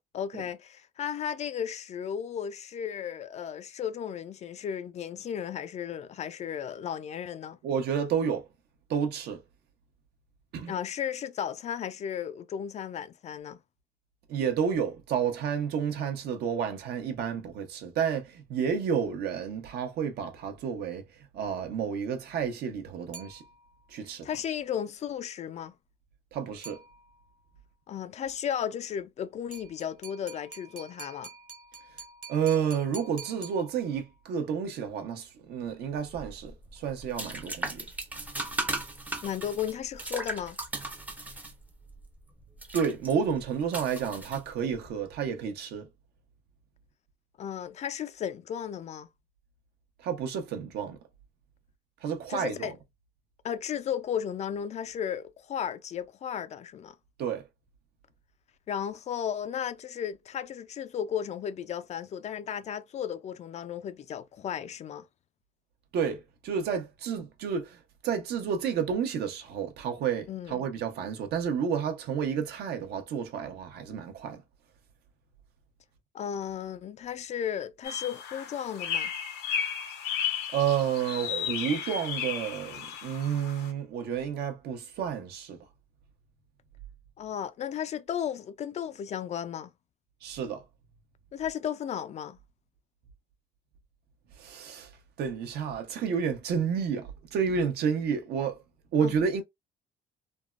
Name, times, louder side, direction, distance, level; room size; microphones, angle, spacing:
voice 1, 0.1-7.6 10.7-13.6 24.2-25.7 27.9-31.3 39.2-40.6 47.4-49.1 52.3-52.7 53.4-57.0 58.7-65.0 70.3-70.6 76.1-79.1 87.2-89.7 91.3-92.4 99.0-99.1, left 9 dB, 40° left, 0.4 m, -34 dB
voice 2, 7.6-8.5 8.9-9.4 10.5-10.7 14.3-23.4 23.9-24.3 26.3-26.8 32.3-37.9 42.7-45.9 50.0-51.0 52.0-52.7 57.2-57.4 65.9-74.4 80.5-85.6 90.2-90.6 94.4-94.9 95.2-98.6 98.9-99.4, right 7 dB, 70° right, 0.8 m, -30 dB
sound 1, 23.1-23.9 26.6-27.4 29.5-34.2, right 4 dB, 45° right, 1.3 m, -47 dB
sound 2, 36.0-44.9, right 2 dB, 10° right, 0.6 m, -38 dB
sound 3, 77.8-83.7, left 8 dB, 80° left, 0.8 m, -34 dB
3.4 x 2.1 x 2.4 m
cardioid pair, 110°, 17 cm